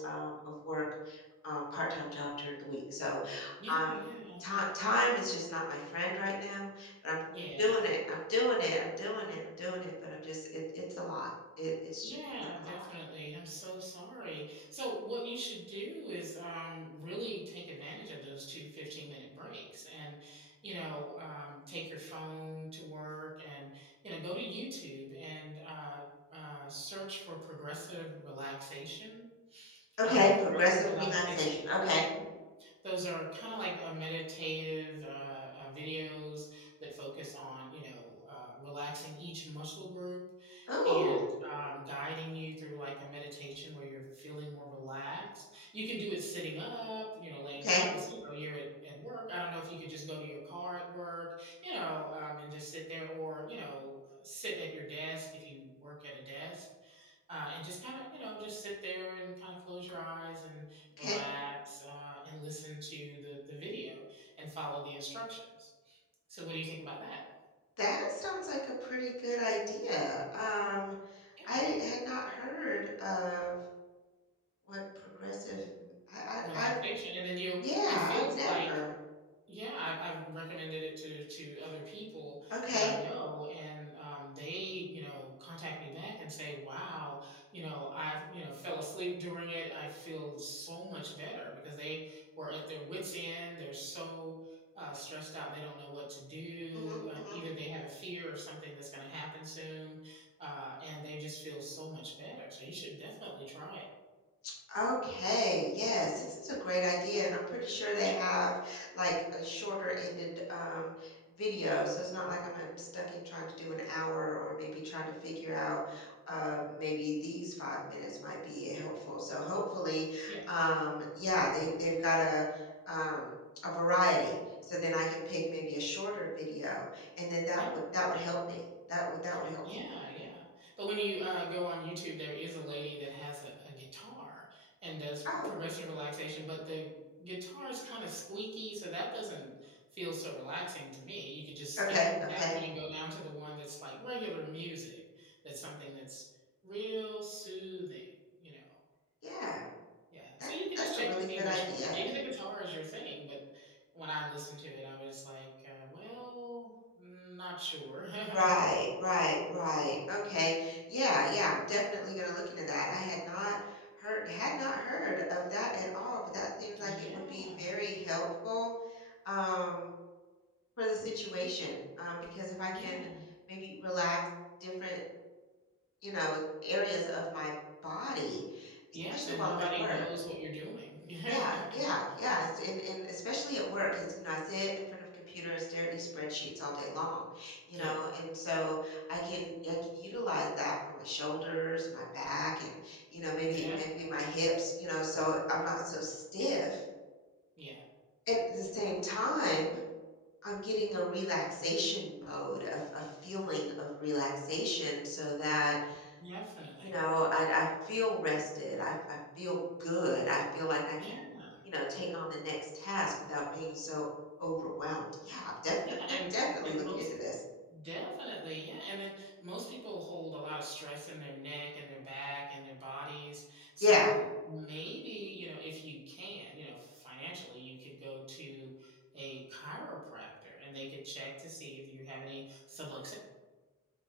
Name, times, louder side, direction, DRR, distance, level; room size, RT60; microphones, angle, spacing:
voice 1, 0.0-4.0 4.4-7.2 7.6-11.3 11.6-12.2 30.0-32.0 40.7-41.2 47.6-47.9 61.0-61.2 67.8-73.6 74.7-76.7 77.6-78.9 82.5-82.9 96.7-97.4 104.4-123.3 123.6-124.3 124.7-129.8 135.2-135.5 141.8-142.6 149.2-149.7 150.4-150.5 150.8-152.0 158.3-169.9 170.8-173.1 173.5-174.2 174.6-175.0 176.0-177.5 177.8-178.8 179.1-180.0 181.3-196.8 198.3-199.8 200.4-206.1 206.8-211.2 211.6-214.1 214.4-215.8 216.3-217.3 223.8-224.1, left 1 dB, 80° left, -4 dB, 1.0 m, -34 dB
voice 2, 3.6-4.4 7.3-7.8 12.0-26.1 26.3-29.2 29.5-31.6 32.6-66.0 66.3-67.2 71.4-71.6 76.4-78.7 79.5-103.9 108.0-108.2 120.3-120.4 127.5-127.8 129.6-136.9 137.2-142.0 142.2-146.3 146.6-148.1 148.4-148.8 150.1-158.7 166.8-167.8 172.7-173.2 178.9-181.8 187.7-188.0 193.3-194.0 196.4-196.5 197.6-197.8 206.2-206.9 211.0-211.6 215.8-216.3 216.6-217.1 217.7-233.1, right 1 dB, 30° right, -4 dB, 0.9 m, -42 dB
3.5 x 3.3 x 2.6 m, 1.2 s
head